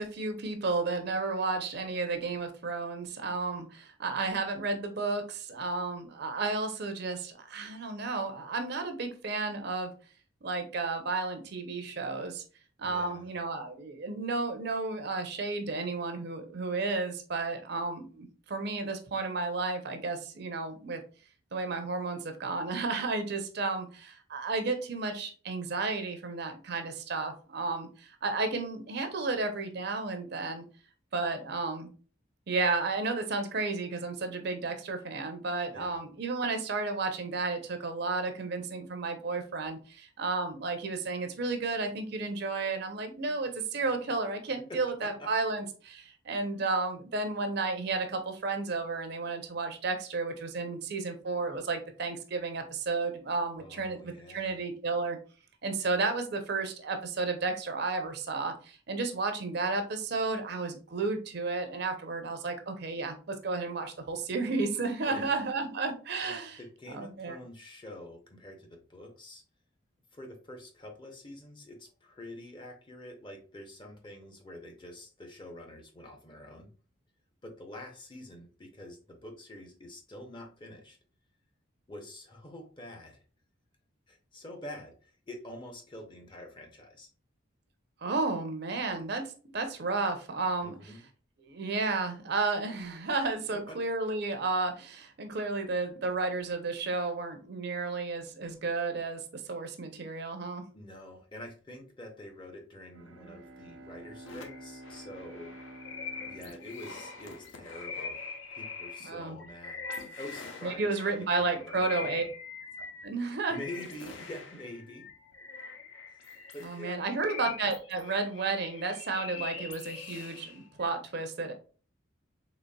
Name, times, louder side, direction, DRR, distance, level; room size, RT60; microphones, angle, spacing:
voice 1, 0.0-9.9 10.4-12.4 12.8-21.0 21.5-30.6 31.1-31.9 32.5-55.2 55.6-66.6 66.9-67.4 88.0-89.2 89.5-90.9 91.4-99.2 99.5-100.6 109.0-109.4 110.6-112.2 113.0-113.6 116.6-121.5, right 3 dB, 55° right, 6 dB, 0.5 m, -32 dB
voice 2, 12.8-13.3 35.7-36.0 44.7-45.3 53.6-54.6 65.0-65.3 66.2-69.4 70.1-76.7 77.4-81.0 81.9-83.2 84.1-87.1 90.6-91.1 93.7-93.8 100.7-105.5 106.3-108.2 108.5-109.8 110.2-112.3 113.5-115.1 116.1-117.0, left 1 dB, 25° left, 3 dB, 0.6 m, -46 dB
Bowed string instrument, 102.9-107.8, right 1 dB, 90° right, 0.9 m, -50 dB
sound 1, 104.2-120.9, left 4 dB, 70° left, 0.6 m, -43 dB
3.9 x 3.3 x 2.2 m, 0.38 s
head